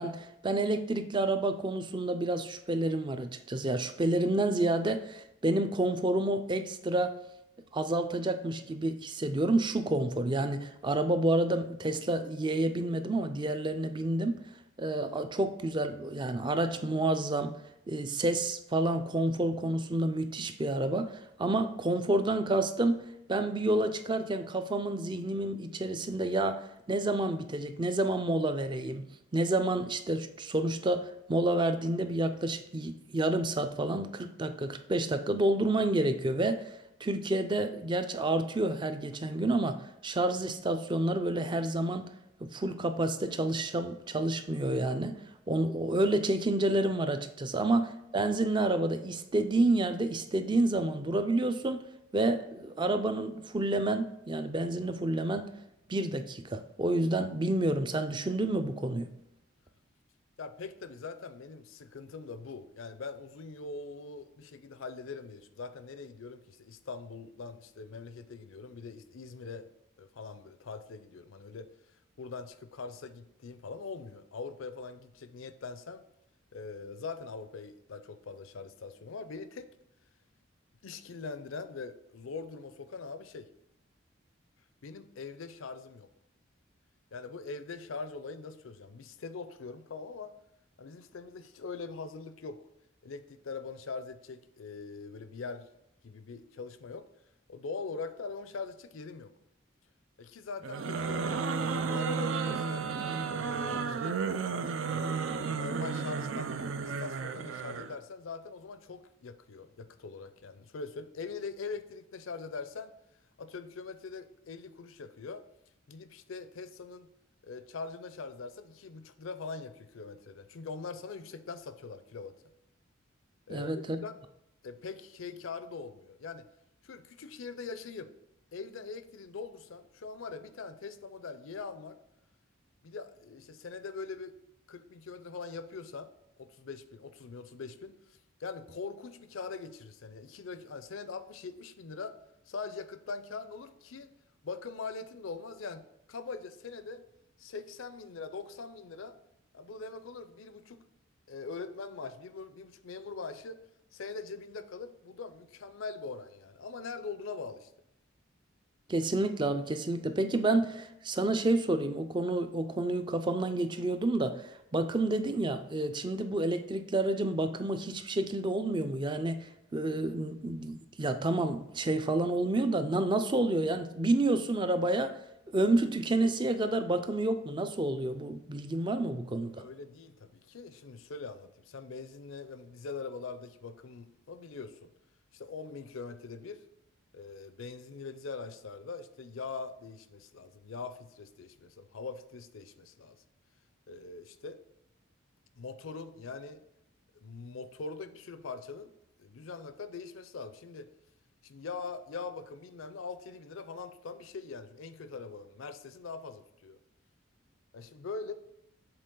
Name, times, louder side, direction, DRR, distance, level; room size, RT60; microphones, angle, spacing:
voice 1, 0.0-7.1 7.7-14.4 14.8-17.6 17.9-23.0 23.3-42.1 42.4-51.8 52.1-55.5 55.9-59.1 123.5-124.0 158.9-175.1 175.5-179.6, right 2 dB, 25° right, 9 dB, 0.4 m, -29 dB
voice 2, 60.4-69.7 70.0-71.7 72.2-76.0 76.5-79.7 80.8-83.5 84.8-86.1 87.1-90.3 90.8-92.6 93.0-95.7 96.0-97.1 97.5-99.3 100.2-102.9 103.3-104.2 104.9-105.0 105.5-112.9 113.4-115.4 115.9-117.1 117.4-122.4 123.5-123.7 124.0-124.2 124.6-126.5 126.8-128.1 128.5-132.0 132.8-134.4 134.7-136.1 136.4-138.0 138.4-142.2 142.5-144.1 144.4-147.0 147.4-149.2 149.5-150.8 151.3-153.6 153.9-157.7 179.6-184.9 185.3-186.6 187.1-193.2 193.9-194.6 195.6-196.6 197.2-198.9 199.2-200.9 201.4-206.8 207.7-208.3, left 4 dB, 85° left, 12 dB, 0.5 m, -42 dB
sound 1, 100.6-107.9, right 5 dB, 80° right, 0.5 m, -33 dB
7.8 x 4.0 x 3.8 m, 0.85 s
head